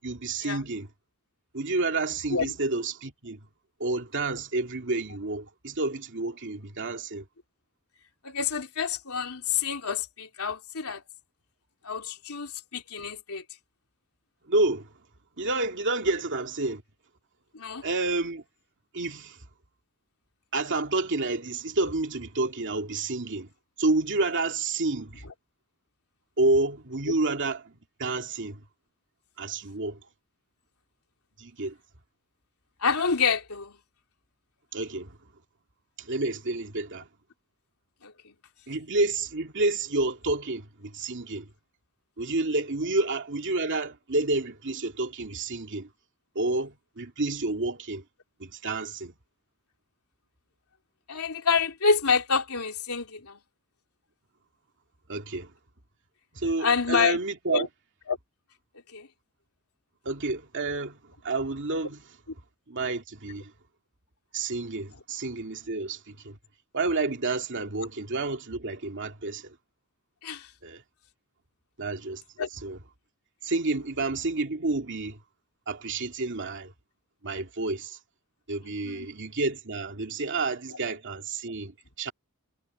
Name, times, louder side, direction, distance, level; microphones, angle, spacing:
voice 1, 0.0-0.9 1.5-3.4 3.8-7.2 14.5-14.9 15.4-16.8 17.8-18.4 18.9-19.4 20.5-23.5 23.8-25.2 26.4-28.6 29.4-30.0 31.4-31.8 34.7-35.2 36.0-37.1 38.7-41.5 42.2-45.9 46.3-48.0 48.4-49.1 55.1-55.5 56.3-57.7 60.0-61.0 61.2-62.0 62.7-63.5 64.3-66.4 66.7-69.5 70.6-70.8 71.8-72.2 72.6-72.8 73.4-75.2 75.7-76.7 77.2-78.0 78.5-82.1, right 2 dB, 60° right, 2.5 m, -29 dB
voice 2, 8.2-11.0 11.8-13.4 17.5-17.8 27.1-27.2 32.8-33.8 38.0-38.3 51.1-53.4 56.6-57.2 57.5-57.7 58.1-58.2 58.9-59.1 70.2-70.5 72.4-72.5 78.6-79.1 80.7-80.8, left 5 dB, 85° left, 3.3 m, -27 dB
head